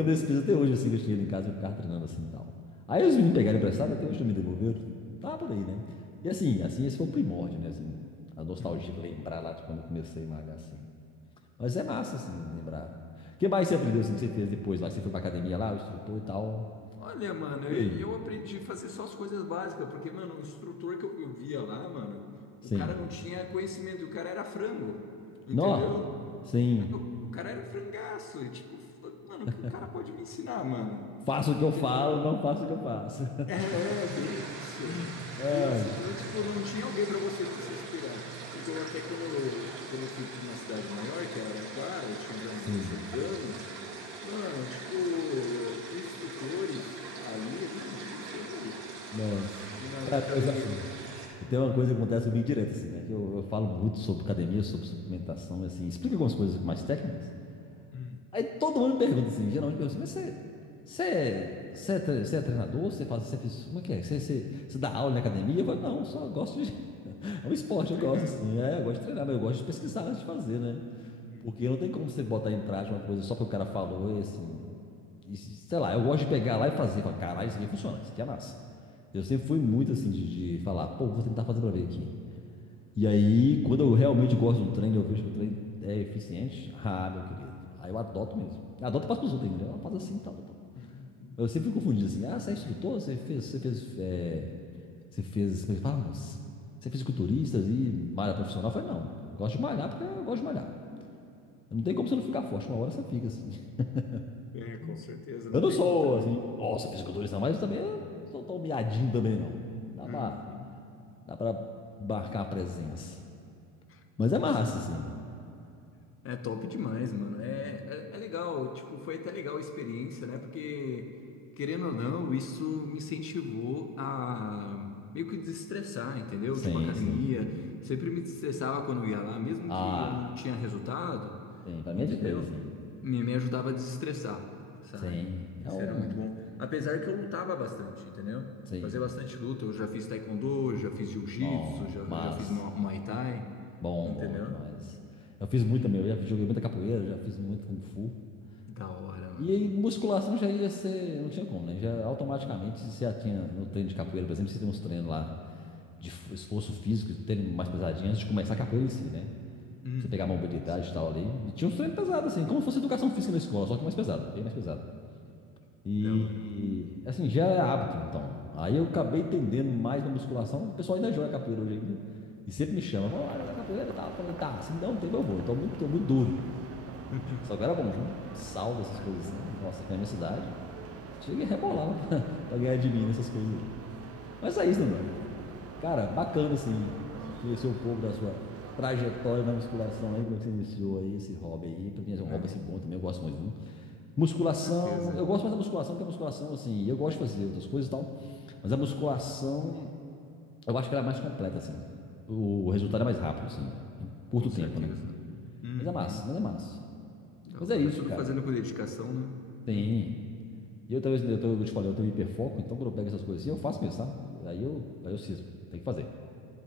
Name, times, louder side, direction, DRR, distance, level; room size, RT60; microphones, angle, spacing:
voice 1, 0.0-2.5 2.9-4.8 5.2-5.8 6.2-8.0 8.4-10.9 11.6-12.9 13.2-16.7 17.7-18.1 22.6-22.9 25.5-25.8 26.5-26.9 29.4-29.7 31.3-33.5 34.8-35.9 42.7-43.0 49.1-50.8 51.5-57.1 58.3-60.4 60.9-66.7 67.0-71.1 71.4-74.7 75.3-78.5 79.1-82.1 83.0-90.6 91.4-94.5 95.1-96.4 96.8-100.7 101.7-104.2 104.8-105.0 105.5-108.0 108.3-109.6 109.9-110.4 111.3-111.6 112.0-113.2 114.2-115.1 126.5-127.3 129.7-130.3 131.7-132.7 135.0-136.2 138.7-139.1 141.4-142.5 143.8-145.0 145.5-148.2 149.4-155.3 156.0-159.3 160.0-164.8 165.8-172.0 172.5-176.3 177.3-180.5 181.2-183.7 184.4-185.1 185.8-186.9 187.4-188.4 188.8-193.9 194.2-199.9 200.7-201.8 202.3-204.9 205.8-206.8 207.6-208.2 209.7-210.2 210.9-215.4 215.7-216.1, left 4 dB, 15° left, 6 dB, 0.4 m, -31 dB
voice 2, 8.6-9.1 17.0-22.2 22.6-25.0 25.5-26.0 26.9-31.1 31.6-32.1 33.5-35.0 35.5-38.3 38.5-43.7 44.2-48.8 49.8-50.7 51.4-52.0 57.9-58.2 67.8-68.3 71.2-71.7 90.7-91.4 104.5-106.3 110.0-110.7 113.9-114.0 114.4-114.5 116.2-121.1 121.6-131.4 132.0-132.5 133.0-134.5 134.8-135.2 135.6-138.5 138.8-143.4 144.0-144.6 145.7-146.0 148.7-149.5 159.8-160.4 160.8-160.9 166.0-166.5 177.1-177.4 177.9-178.1 178.9-179.7 181.7-181.9 184.6-185.1 192.2-192.6 194.6-195.2 204.4-205.2 205.6-206.2 207.4-209.3 209.7-210.2, left 6 dB, 35° left, 9 dB, 0.8 m, -36 dB
sound 1, 33.6-51.3, right 4 dB, 85° right, 2.2 m, -42 dB
sound 2, 173.0-190.2, right 5 dB, 35° right, 0.9 m, -44 dB
11.0 x 10.5 x 3.6 m, 2.7 s
supercardioid pair, 105°, 40 cm